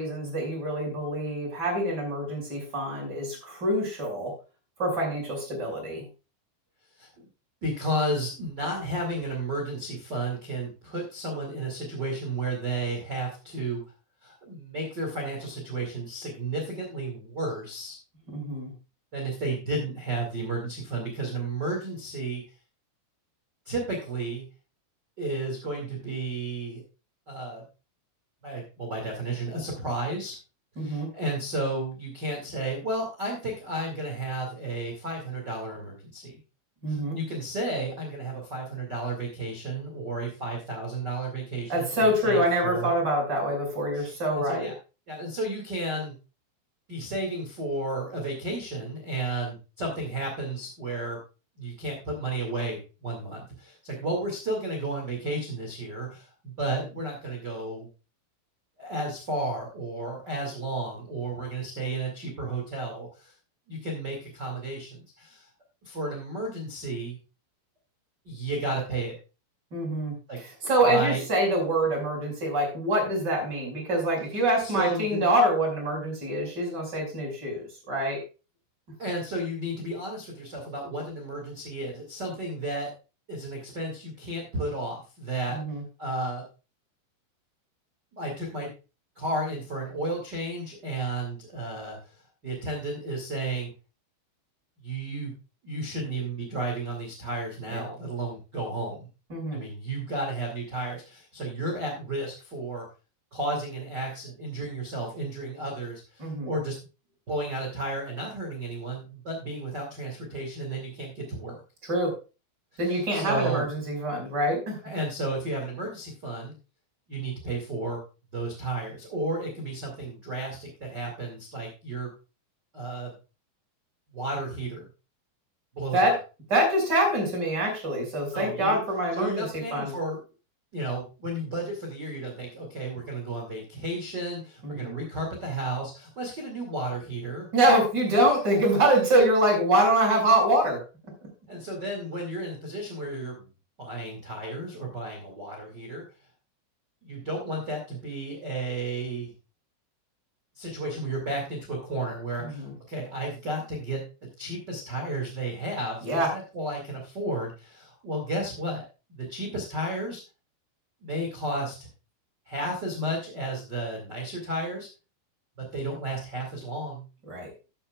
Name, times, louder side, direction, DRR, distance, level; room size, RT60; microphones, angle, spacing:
voice 1, 0.0-4.3 4.8-6.1 18.3-18.7 30.8-31.1 36.8-37.2 41.7-44.7 69.7-70.2 70.6-78.2 85.5-85.8 97.7-97.9 99.3-99.6 106.2-106.5 111.9-112.1 112.8-114.8 125.9-126.1 126.5-129.9 134.6-135.0 137.5-140.8 152.4-152.7 156.0-156.3 167.3-167.5, right 1 dB, 20° right, 0 dB, 5.2 m, -25 dB
voice 2, 7.0-7.3 7.6-13.8 14.2-18.0 19.1-22.4 23.6-24.4 25.2-26.8 27.3-27.6 28.4-30.4 30.8-36.4 36.9-42.9 43.9-44.7 45.1-46.1 46.9-51.2 51.6-57.9 58.8-63.3 63.7-65.5 65.8-67.2 68.2-69.1 70.3-70.4 70.9-71.2 74.6-75.2 79.0-82.9 83.3-85.6 86.0-86.4 88.1-88.7 89.1-93.7 94.8-95.3 95.6-99.1 99.5-102.8 103.3-106.8 107.3-111.6 112.7-113.6 114.8-116.5 117.1-118.0 118.3-122.1 122.7-123.1 124.1-124.9 125.7-126.1 128.3-128.8 129.1-130.2 130.7-137.5 141.5-143.5 143.8-146.0 147.0-149.3 150.5-158.8 159.1-160.2 161.0-161.9 162.4-164.9 165.6-167.1, right 2 dB, 45° right, 0 dB, 1.4 m, -33 dB
13.5 x 10.0 x 2.3 m, 0.31 s
omnidirectional pair, 5.9 m